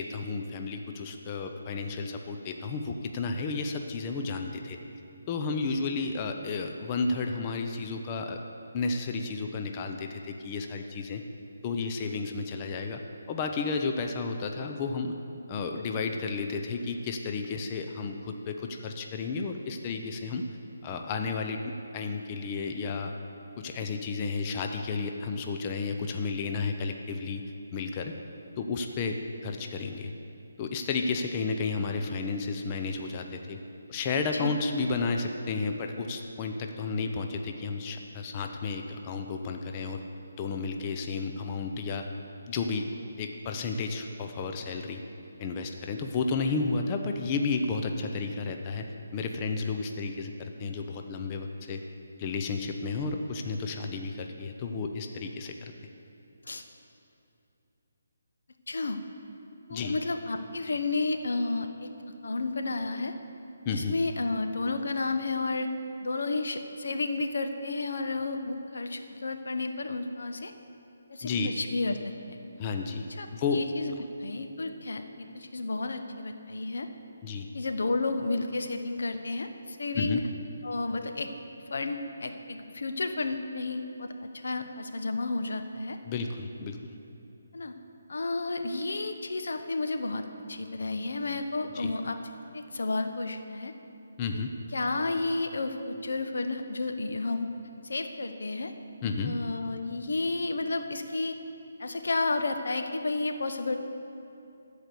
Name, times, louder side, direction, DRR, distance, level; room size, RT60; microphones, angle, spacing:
voice 1, 0.0-4.8 5.3-8.4 8.7-11.2 11.6-13.0 13.3-15.1 15.5-20.4 20.8-23.1 23.6-27.4 27.7-28.1 28.6-30.1 30.6-33.6 33.9-40.0 40.4-42.1 42.5-42.9 43.2-45.0 45.4-51.8 52.2-55.7 59.7-60.0 63.7-64.0 71.2-71.5 72.6-73.6 77.2-77.5 79.9-80.2 86.0-86.9 91.7-91.9 94.2-94.5 99.0-99.4, left 4 dB, 25° left, 4 dB, 0.6 m, -32 dB
voice 2, 58.7-59.0 59.7-61.9 62.2-63.1 63.6-65.7 66.0-70.5 71.1-72.0 72.3-72.4 73.1-76.9 77.5-80.3 80.6-81.3 81.7-86.0 87.5-87.7 88.1-92.2 92.5-93.7 94.7-97.5 97.8-98.7 99.2-101.4 101.8-103.8, left 3 dB, 65° left, 6 dB, 0.9 m, -32 dB
13.5 x 4.9 x 8.1 m, 2.9 s
figure-of-eight pair, 145°, 0 cm